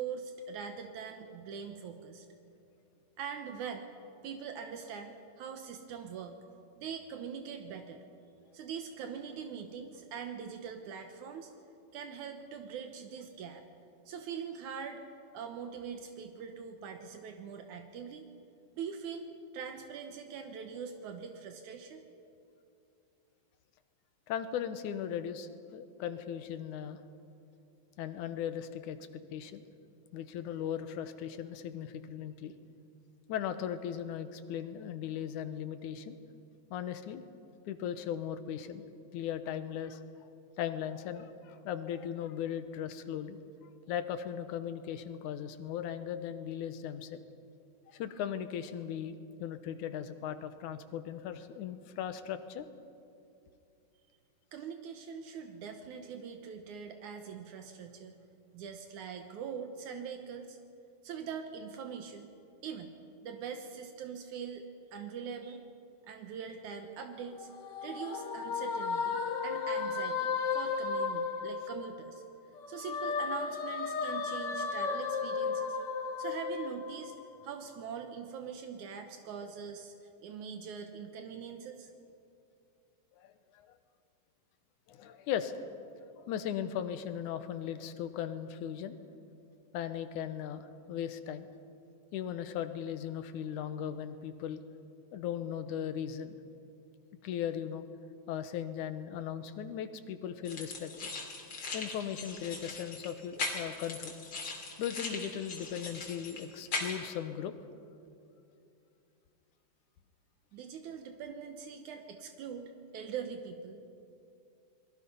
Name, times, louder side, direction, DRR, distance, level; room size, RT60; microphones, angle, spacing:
voice 1, 0.0-2.3 3.2-3.9 4.2-6.4 6.8-8.0 8.5-11.5 11.9-13.6 14.1-15.0 15.3-18.3 18.7-19.3 19.5-22.0 54.5-58.1 58.5-60.6 61.0-62.3 62.6-64.6 64.9-65.6 66.0-67.5 67.8-72.2 72.7-75.8 76.2-77.1 77.4-79.9 80.2-81.9 110.5-113.8, right 6 dB, 75° right, 5 dB, 2.5 m, -42 dB
voice 2, 24.3-27.0 28.0-29.0 29.3-29.6 30.1-32.5 33.3-36.2 36.7-37.2 37.7-38.9 39.1-40.0 40.6-47.2 47.9-52.7 83.2-83.8 84.9-85.5 86.2-89.0 89.7-91.5 92.1-94.6 95.1-96.4 97.2-97.9 98.3-101.1 101.7-104.1 104.8-107.5, left 9 dB, 85° left, 10 dB, 2.5 m, -38 dB
sound 1, 67.2-72.2 72.6-77.3, left 5 dB, 70° left, 1.0 m, -34 dB
sound 2, 100.4-107.1, left 3 dB, 45° left, 3.3 m, -40 dB
28.0 x 21.5 x 5.5 m, 2.6 s
omnidirectional pair, 3.4 m